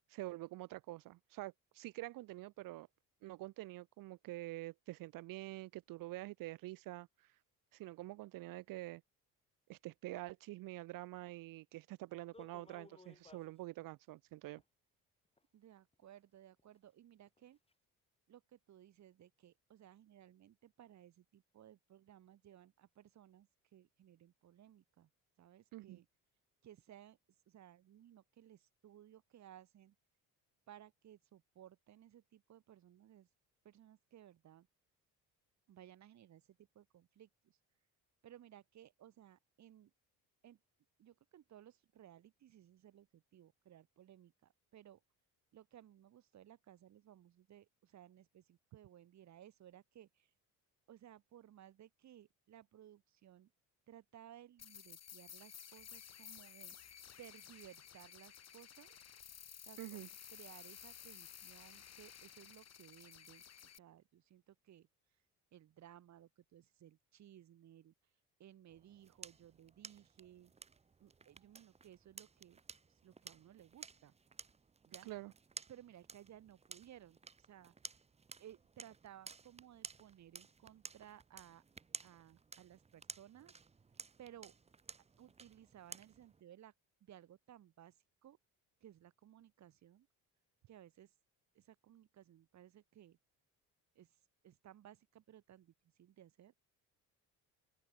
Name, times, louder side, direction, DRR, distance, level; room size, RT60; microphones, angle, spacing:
voice 1, 0.1-2.9 3.2-7.3 7.7-9.0 9.7-14.6 25.7-26.0 59.8-60.1 75.1-75.3, right 18 dB, 70° right, 0.6 m, -47 dB
sound 1, 12.3-13.6 14.6-14.7 15.4-15.5 15.9-16.0 16.6-16.7 17.3-17.4 17.7-17.8, left 3 dB, 15° left, 1.9 m, -60 dB
voice 2, 15.5-17.6 18.3-25.1 25.4-26.1 26.6-27.2 27.5-29.9 30.7-33.3 33.6-34.7 35.7-37.6 38.2-39.9 40.4-40.6 41.0-45.0 45.5-50.3 50.9-53.5 53.9-59.0 59.7-64.9 65.5-67.9 68.4-70.5 71.0-72.6 72.9-74.1 74.8-75.1 75.7-77.7 78.4-81.6 82.0-83.5 84.2-84.5 85.2-86.7 87.0-88.0 88.2-88.4 88.8-90.1 90.7-91.1 91.5-93.2 93.9-94.1 94.4-95.7 96.0-96.5, right 11 dB, 55° right, 1.4 m, -60 dB
sound 2, 54.6-63.8, left 8 dB, 50° left, 2.7 m, -55 dB
sound 3, 68.7-86.4, right 5 dB, 20° right, 0.7 m, -55 dB
open air
cardioid pair, 90°, 34 cm